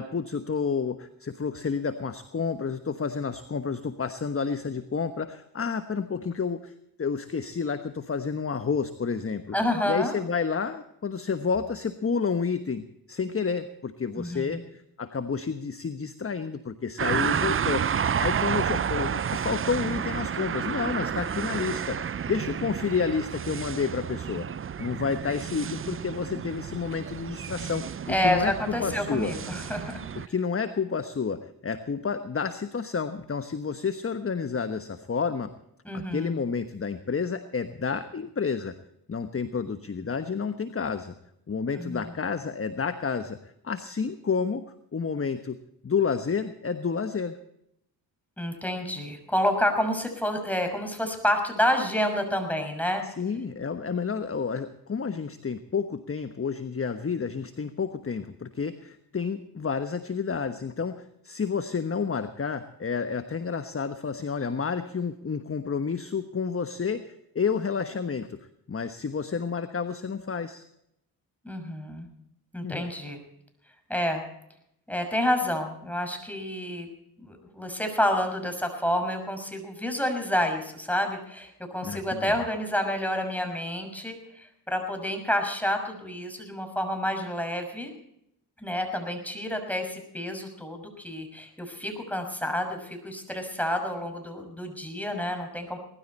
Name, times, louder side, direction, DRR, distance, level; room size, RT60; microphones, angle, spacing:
voice 1, 0.0-6.7 7.0-9.6 9.9-17.9 18.2-24.5 24.8-29.3 30.1-35.5 35.9-38.8 39.1-41.1 41.5-44.6 44.9-45.6 45.8-47.4 53.1-70.6 72.6-72.9 81.8-82.3, left 5 dB, 30° left, 10 dB, 1.2 m, -30 dB
voice 2, 9.5-10.1 14.2-14.6 28.1-30.0 35.8-36.4 41.8-42.1 48.4-53.0 71.4-72.1 72.5-73.2 73.9-74.2 74.9-76.9 77.2-87.9 88.6-95.8, left 1 dB, 5° left, 5 dB, 6.2 m, -29 dB
sound 1, 17.0-30.3, right 8 dB, 30° right, 0.5 m, -31 dB
20.0 x 13.0 x 4.3 m, 0.75 s
supercardioid pair, 45°, 44 cm